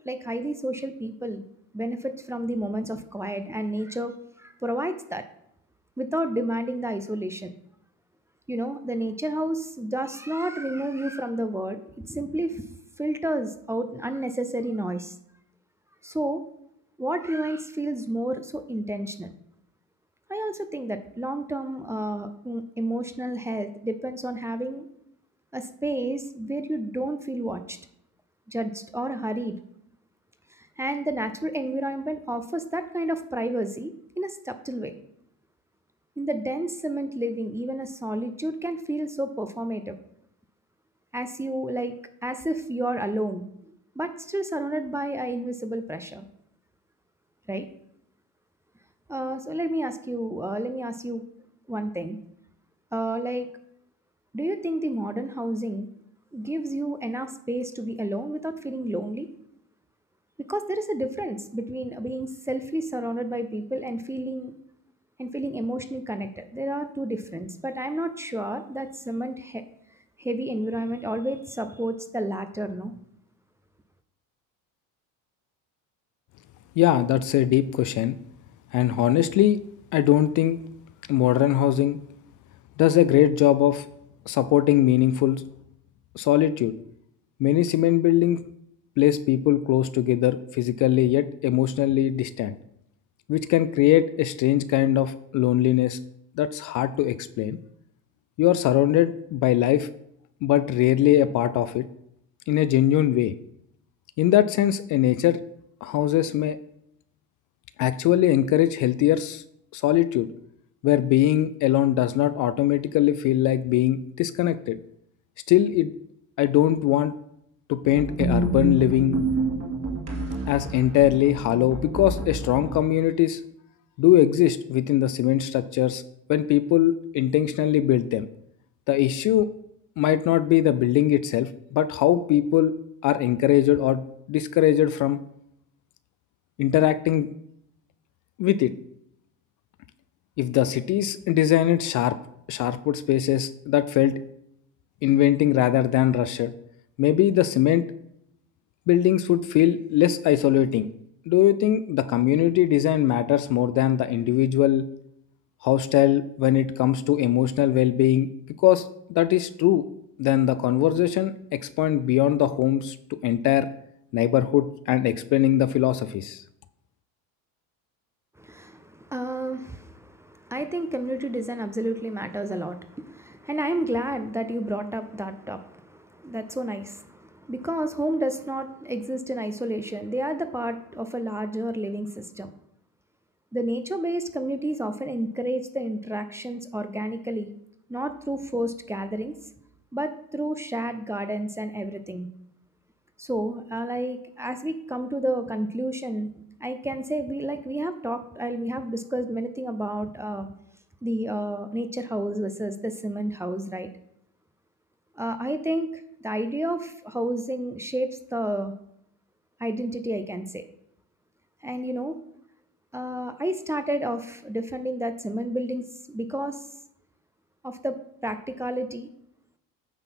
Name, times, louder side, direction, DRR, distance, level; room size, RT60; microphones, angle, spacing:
voice 1, 0.0-1.4 1.7-5.2 6.0-7.5 8.5-15.2 16.0-16.4 17.0-19.3 20.3-24.9 25.5-27.8 28.5-29.6 30.6-34.9 36.2-40.0 41.1-41.9 42.2-46.2 47.5-47.7 49.1-51.2 51.7-52.2 52.9-53.5 54.3-55.9 56.3-59.3 60.5-64.6 65.2-69.6 70.2-72.9 168.4-182.5 183.5-187.5 187.9-189.4 189.9-192.3 193.2-196.3 196.6-200.5 201.0-203.9 205.2-208.7 209.6-210.7 211.6-212.2 212.9-216.7 217.6-219.1, right 1 dB, 5° right, 9 dB, 0.5 m, -30 dB
voice 2, 76.8-78.2 78.7-79.6 79.9-80.6 81.1-82.0 82.8-83.8 84.3-85.4 86.2-86.7 87.4-88.4 89.0-92.5 93.3-96.0 96.4-97.6 98.4-99.9 100.4-101.9 102.5-103.3 104.2-105.4 105.8-106.6 107.8-109.4 109.7-110.3 110.8-114.8 115.5-115.9 116.4-117.1 117.7-119.2 120.5-123.4 124.0-126.0 126.3-128.3 128.9-129.5 130.0-132.7 133.0-134.0 134.3-135.2 136.6-137.3 138.4-138.7 140.4-142.2 142.5-144.2 145.0-146.5 147.0-147.9 148.9-150.9 151.3-154.9 155.6-158.3 158.6-159.9 160.2-163.7 164.1-166.4, left 13 dB, 50° left, 14 dB, 0.4 m, -21 dB
sound 1, 117.8-122.9, right 2 dB, 35° right, 2.2 m, -28 dB
9.0 x 4.0 x 5.9 m, 0.75 s
supercardioid pair, 90°, 42 cm